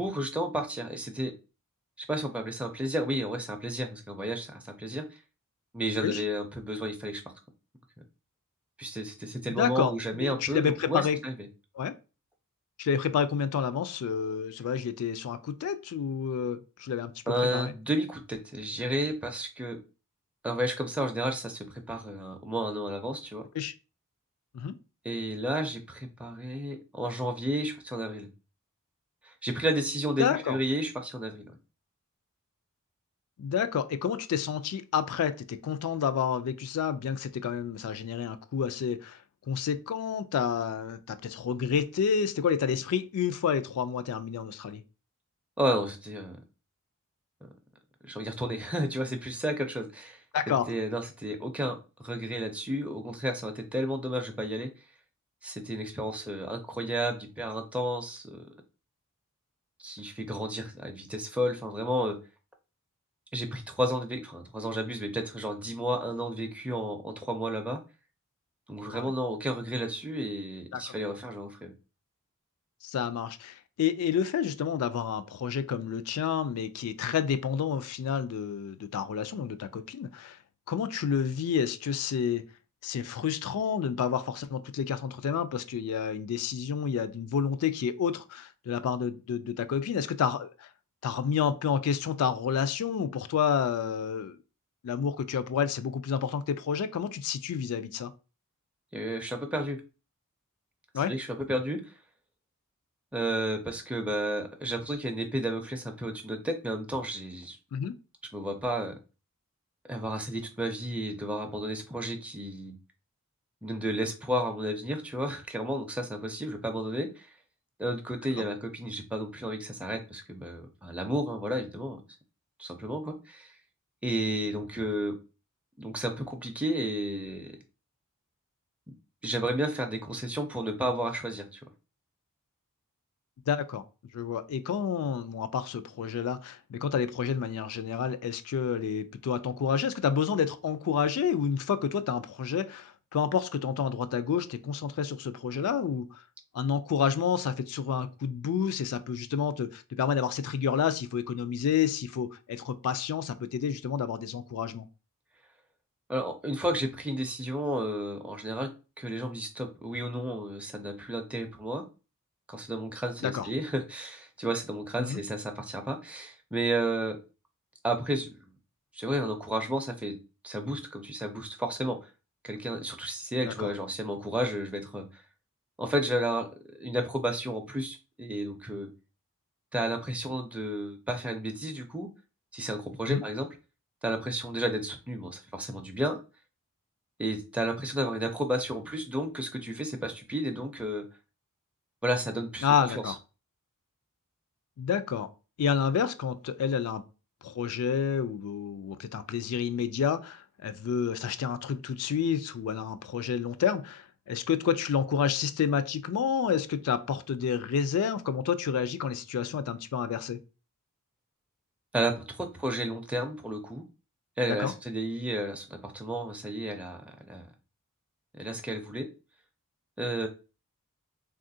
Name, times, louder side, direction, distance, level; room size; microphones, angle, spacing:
voice 1, 0.0-1.3 2.0-5.1 5.7-7.2 8.8-11.3 17.3-19.8 20.4-23.5 25.0-28.3 29.2-31.5 45.6-46.4 47.4-47.5 48.0-50.2 50.7-54.7 55.4-58.5 59.8-62.2 63.3-67.8 68.7-71.7 98.9-99.8 101.1-101.8 103.1-107.6 108.3-108.9 109.9-112.8 113.6-117.3 117.8-122.0 122.6-123.5 124.0-125.2 125.8-127.5 128.9-129.0 129.2-131.6 156.1-158.7 159.0-161.8 162.5-167.2 167.8-168.5 168.9-170.2 170.4-172.0 172.4-175.1 175.8-178.9 179.7-182.1 182.5-183.5 184.0-186.2 187.2-191.1 192.0-193.1 211.9-213.9 214.4-217.5 218.3-219.1 220.0-220.3, equal, 5° right, 0.4 m, -32 dB
voice 2, 9.5-11.2 11.8-11.9 12.8-17.7 23.6-23.7 24.5-24.8 30.2-30.6 33.4-39.2 39.5-44.8 50.3-50.7 68.9-69.0 70.7-71.0 72.8-80.4 80.7-82.4 82.8-90.7 91.0-94.4 94.8-98.1 100.9-101.1 107.7-108.0 118.3-118.4 133.5-133.8 134.1-146.2 146.5-154.8 163.2-163.5 165.0-165.2 173.4-173.7 183.1-183.2 192.6-193.2 194.8-195.3 195.6-197.0 197.4-210.4 214.5-214.7, left 7 dB, 75° left, 0.3 m, -29 dB
3.5 x 2.4 x 2.6 m
head